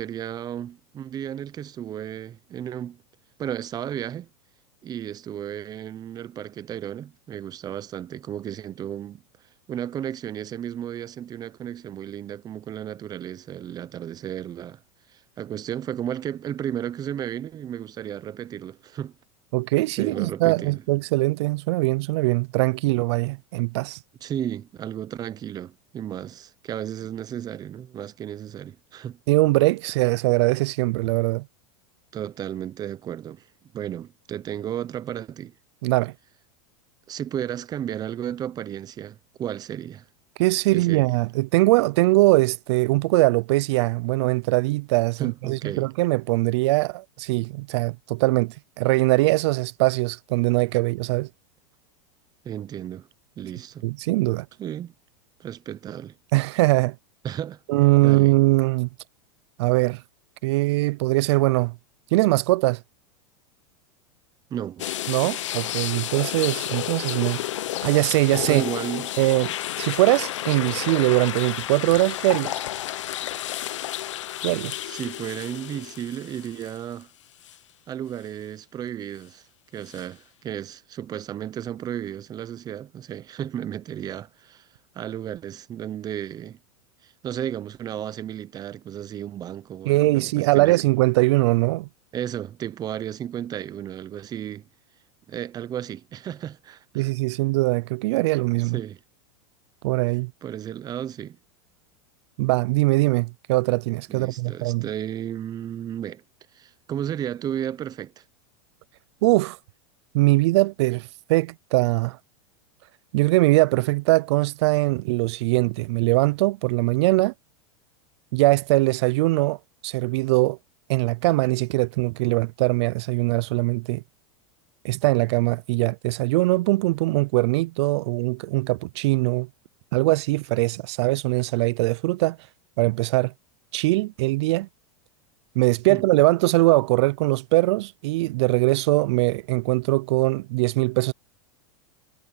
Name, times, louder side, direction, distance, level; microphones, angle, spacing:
voice 1, 0.0-3.0 3.4-4.3 4.8-9.2 9.7-14.8 15.1-19.1 20.0-20.8 24.2-29.2 32.1-33.4 33.7-35.5 37.1-40.0 40.7-41.2 45.2-45.9 52.4-53.1 53.4-53.9 54.6-54.9 55.4-56.2 57.2-57.6 58.0-58.3 64.5-64.9 68.5-69.1 74.8-77.1 77.9-79.5 79.7-84.7 84.9-86.6 87.0-90.7 92.1-94.7 95.3-97.1 98.6-99.0 100.4-101.4 104.1-106.2 106.5-108.2 135.9-136.0, right 10 dB, 25° right, 0.7 m, -33 dB
voice 2, 19.5-24.0 29.3-31.4 35.8-36.1 40.4-51.3 53.8-54.5 56.3-56.9 57.7-58.9 59.6-60.0 60.4-61.7 62.1-62.8 65.1-67.4 67.8-68.6 69.2-69.5 69.8-72.6 74.4-74.8 89.9-91.9 97.0-98.8 99.8-100.3 102.4-104.9 109.2-109.6 110.1-112.2 113.1-117.3 118.3-119.6 119.8-120.6 120.9-124.0 124.8-129.5 129.9-132.4 132.8-133.3 133.7-134.7 135.6-141.1, right 21 dB, 65° right, 0.5 m, -21 dB
sound 1, 64.8-77.0 77.4-77.6 79.9-80.0, left 13 dB, 85° left, 0.9 m, -31 dB
supercardioid pair, 130°, 15 cm